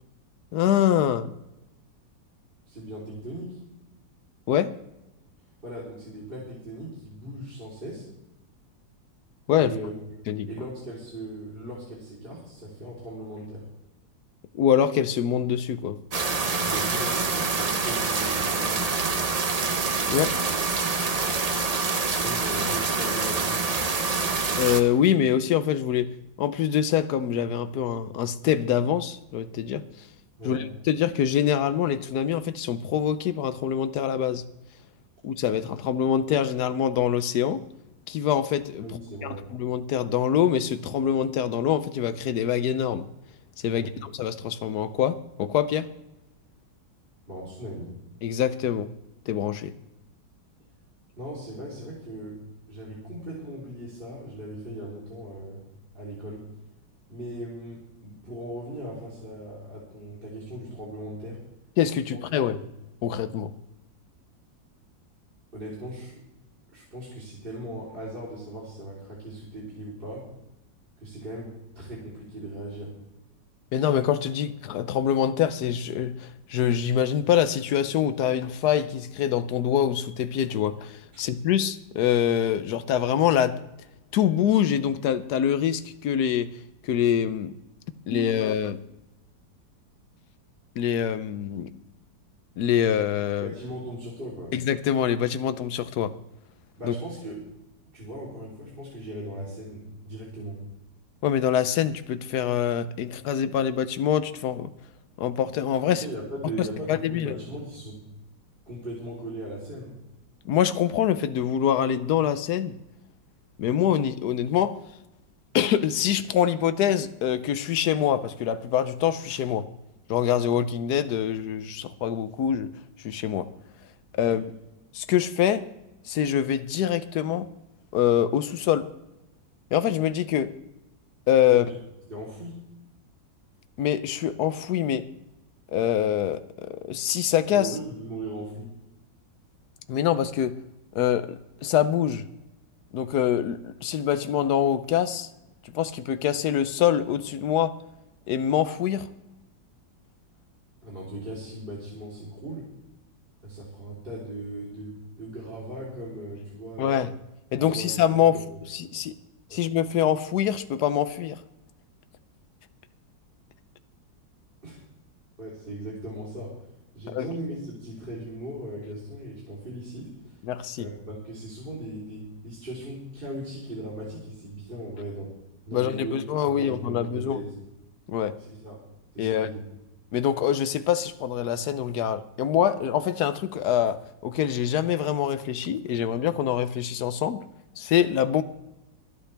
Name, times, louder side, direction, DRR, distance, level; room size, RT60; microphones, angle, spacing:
voice 1, 0.5-1.3 4.5-4.7 9.5-9.7 10.3-10.5 14.5-16.0 20.1-20.4 24.6-26.1 26.4-29.8 30.4-34.4 35.2-37.6 38.1-38.9 39.2-43.0 43.6-45.9 48.2-48.9 49.3-49.7 61.8-62.6 63.0-63.5 73.7-83.6 84.1-86.5 86.8-87.5 88.1-88.8 90.8-91.7 92.6-93.5 94.5-96.1 96.8-96.9 101.2-104.7 105.2-106.0 106.6-107.4 110.4-112.7 113.6-114.7 115.5-119.6 120.1-122.7 123.0-123.5 124.2-124.4 124.9-125.6 126.0-127.5 127.9-128.9 129.7-130.5 131.3-131.7 133.8-135.0 135.7-137.7 139.9-140.6 140.9-142.2 142.9-145.3 145.6-147.7 148.3-149.1 156.8-157.1 157.5-159.1 159.5-161.4 167.1-167.3 170.4-170.9 175.7-177.4 178.1-178.4 179.2-179.5 180.1-187.4 187.8-188.4, left 10 dB, 65° left, 12 dB, 1.2 m, -25 dB
voice 2, 2.7-3.6 5.6-8.1 9.6-9.9 10.5-13.6 16.6-19.1 22.2-24.0 30.4-30.7 38.8-39.4 43.7-43.9 47.3-47.9 51.2-52.4 52.7-55.7 55.9-56.4 57.1-61.4 62.5-62.7 65.5-66.1 66.7-70.3 71.0-72.9 81.1-81.3 93.4-94.5 96.8-97.4 97.9-100.6 105.9-108.0 108.7-109.9 124.2-124.4 131.5-131.8 132.1-132.6 137.5-138.7 150.8-152.7 153.4-157.0 157.5-158.6 159.5-159.6 164.6-164.8 165.4-166.5 166.9-170.4 170.8-175.3 175.7-176.2 176.5-177.5 178.4-178.8 179.1-179.6, right 1 dB, 25° right, -6 dB, 3.7 m, -38 dB
sound 1, 16.1-24.8, right 4 dB, 65° right, 0.3 m, -26 dB
25.0 x 8.6 x 3.4 m, 0.93 s
omnidirectional pair, 2.1 m